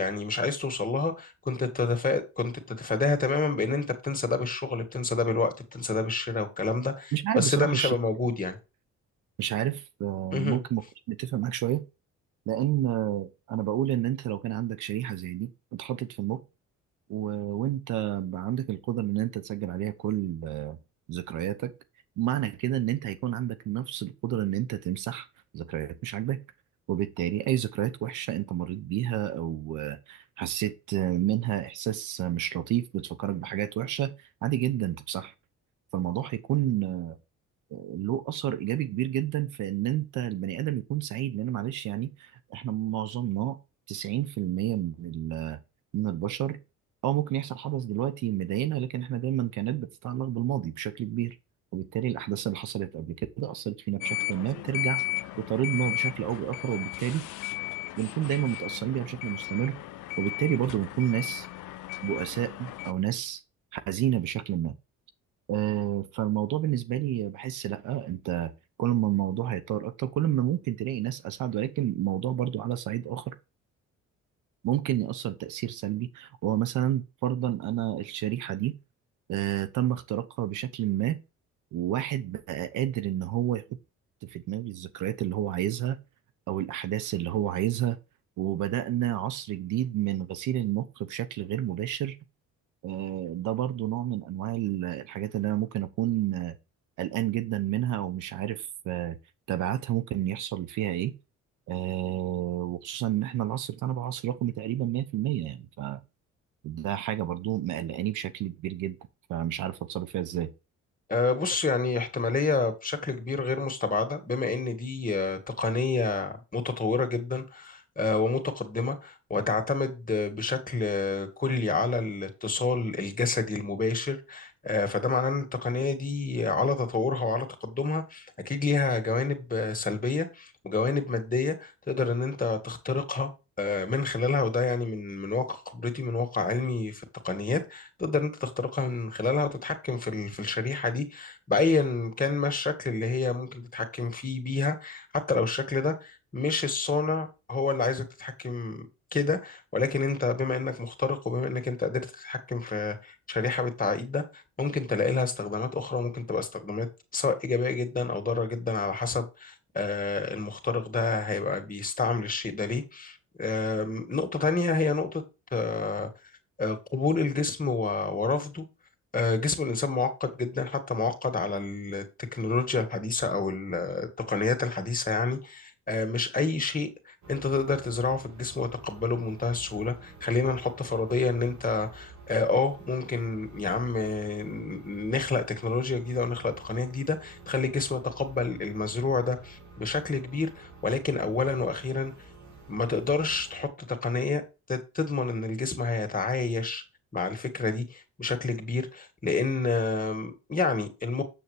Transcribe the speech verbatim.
يعني مش عايز توصل لها، كنت تتفا... كنت تتفاداها تماما بان انت بتنسى ده بالشغل، بتنسى ده بالوقت، بتنسى ده بالشراء والكلام ده. مش عارف بس ده بصراحة، مش هيبقى مش موجود يعني. مش عارف، آه، مهم. ممكن ما اكونش متفق معاك شوية. لان آه، انا بقول ان انت لو كان عندك شريحة زي دي اتحطت في المخ، و... وانت بقى عندك القدرة ان انت تسجل عليها كل آه، ذكرياتك، معنى كده ان انت هيكون عندك نفس القدرة ان انت تمسح ذكريات مش عاجباك. وبالتالي اي ذكريات وحشة انت مريت بيها، او آه، حسيت آه، منها احساس مش لطيف بتفكرك بحاجات وحشة، عادي جدا تمسحها. فالموضوع هيكون آه، له اثر ايجابي كبير جدا في ان انت البني ادم يكون سعيد. لان معلش يعني احنا معظمنا تسعين في المية من ال- من البشر، اه ممكن يحصل حدث دلوقتي مضايقنا، لكن احنا دايما كانت بتتعلق بالماضي بشكل كبير. وبالتالي الاحداث اللي حصلت قبل كده اثرت فينا بشكل ما، بترجع تطاردنا بشكل او باخر، وبالتالي بنكون دايما متاثرين بيها بشكل مستمر. وبالتالي برضه بنكون ناس بؤساء او ناس حزينه بشكل ما. آه، فالموضوع بالنسبة لي بحس لأ، أنت كل ما الموضوع هيتطور أكتر كل ما ممكن تلاقي ناس أسعد. ولكن الموضوع برضو على صعيد آخر ممكن يأثر تأثير سلبي. وهو مثلا فرضا أنا الشريحة دي آه، تم اختراقها بشكل ما، وواحد بقى قادر إن هو يحط في دماغي الذكريات اللي هو عايزها أو الأحداث اللي هو عايزها، وبدأنا عصر جديد من غسيل المخ بشكل غير مباشر. آه، ده برضو نوع من انواع ال- الحاجات اللي انا ممكن اكون آه، قلقان جدا منها، او مش عارف آه، تبعاتها ممكن يحصل فيها ايه. آه، وخصوصا ان احنا العصر بتاعنا بقى عصر رقمي تقريبا مية في المية يعني. فده حاجة برضو مقلقاني بشكل كبير جدا، فمش عارف اتصرف فيها ازاي. أه بص، يعني احتمالية بشكل كبير غير مستبعدة، بما إن دي آه، تقنية متطورة جدا آه، ومتقدمة، وتعتمد آه، بشكل آه، كلي على الاتصال الجسدي المباشر. آه، فده معناه إن التقنية دي على تطورها وعلى تقدمها أكيد ليها جوانب آه، سلبية وجوانب مادية تقدر إن أنت تخترقها آه، من خلالها. وده يعني من من واقع خبرتي، من واقع علمي في التقنيات. تقدر انت تخترقها من خلالها وتتحكم في ال- في الشريحة دي بأيا كان ما الشكل اللي هي ممكن تتحكم فيه بيها، حتى لو الشكل ده مش الصانع هو اللي عايزك تتحكم كده. ولكن انت بما انك مخترق، وبما انك انت قدرت تتحكم في شريحة بالتعقيد ده، ممكن تلاقي لها استخدامات أخرى، وممكن تبقى استخدامات سواء إيجابية جدا أو ضارة جدا على حسب آه، المخترق ده هيبقى بيستعمل الشيء ده ليه. آم، نقطة تانية هي نقطة آه، آه، قبول الجسم و- ورفضه. آه، جسم الإنسان معقد جدا، حتى معقد على التكنولوجيا الحديثة أو التقنيات الحديثة يعني. آه، مش أي شيء أنت تقدر تزرعه في الجسم وتقبله بمنتهى السهولة. خلينا نحط فرضية إن أنت آه آه، ممكن يا عم آه، نخلق تكنولوجيا جديدة ونخلق تقنية جديدة تخلي الجسم يتقبل المزروع ده بشكل كبير. ولكن أولا وأخيرا ما تقدرش تحط تقنية ت- تضمن إن الجسم هيتعايش مع الفكرة دي بشكل كبير، لأن آم، يعني المخ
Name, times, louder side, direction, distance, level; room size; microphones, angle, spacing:
voice 1, 0.0-8.6 10.3-10.6 111.1-133.3 133.6-148.9 149.1-156.9 157.1-165.2 165.5-166.1 166.6-168.6 169.1-172.0 172.3-192.1 192.7-194.4 194.7-196.8 197.1-201.2, left 4 dB, 30° left, 2.1 m, -28 dB
voice 2, 7.1-8.0 9.4-11.8 12.5-16.4 17.1-20.8 21.1-21.7 22.2-25.3 25.5-26.4 26.9-34.1 34.4-35.3 35.9-37.2 37.7-43.6 43.9-45.6 45.9-46.6 47.0-51.4 51.7-55.0 55.4-57.2 58.0-59.7 60.2-61.5 62.0-63.4 63.7-64.7 65.5-68.5 68.8-73.3 74.6-78.7 79.3-81.2 81.7-83.6 84.2-86.0 86.5-88.0 88.4-92.2 92.8-96.5 97.0-99.2 99.5-101.1 101.7-106.0 106.6-109.0 109.3-110.5, right 12 dB, 85° right, 0.9 m, -30 dB
sound 1, 54.0-62.9, left 22 dB, 80° left, 0.5 m, -35 dB
sound 2, 177.2-193.7, right 4 dB, 70° right, 2.3 m, -49 dB
7.7 x 7.0 x 3.4 m
cardioid pair, 90°, 30 cm